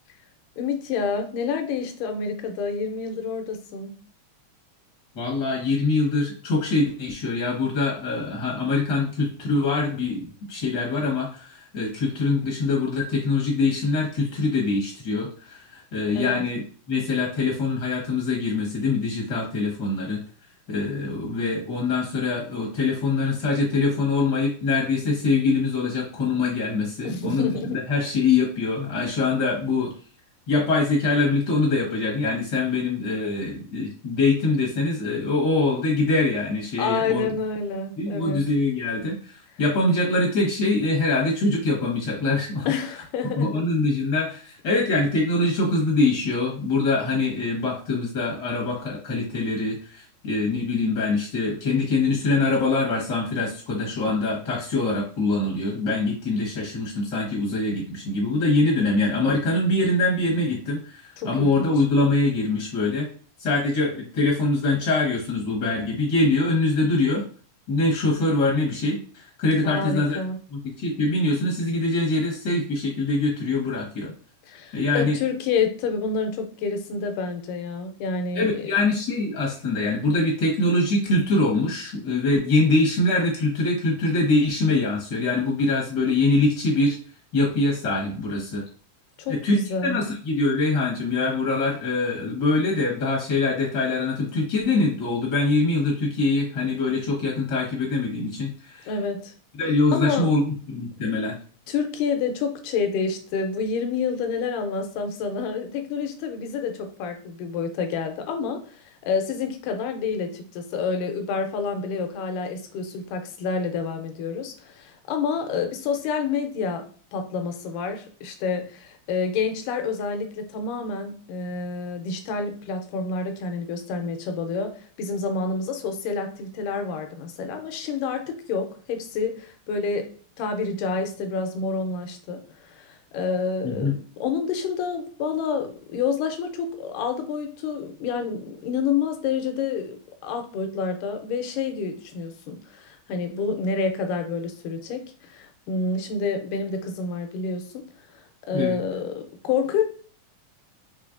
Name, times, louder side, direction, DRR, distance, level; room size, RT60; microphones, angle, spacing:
voice 1, 0.6-4.0 16.2-16.4 27.0-27.8 36.8-38.5 42.7-43.6 61.2-61.7 69.6-70.4 74.5-78.7 89.2-90.0 98.9-99.3 99.9-100.3 101.7-147.8 148.1-149.8, left 5 dB, 85° left, 6 dB, 2.3 m, -28 dB
voice 2, 5.1-16.6 16.9-20.2 20.7-29.9 30.5-37.3 38.0-39.3 39.6-42.7 43.3-63.1 63.4-67.2 67.7-70.2 70.5-74.1 74.7-75.2 78.3-87.0 87.3-88.6 89.3-98.9 99.6-101.4 133.6-133.9 148.5-148.8, left 3 dB, 60° left, -3 dB, 1.1 m, -24 dB
5.8 x 3.2 x 2.5 m, 0.42 s
omnidirectional pair, 3.7 m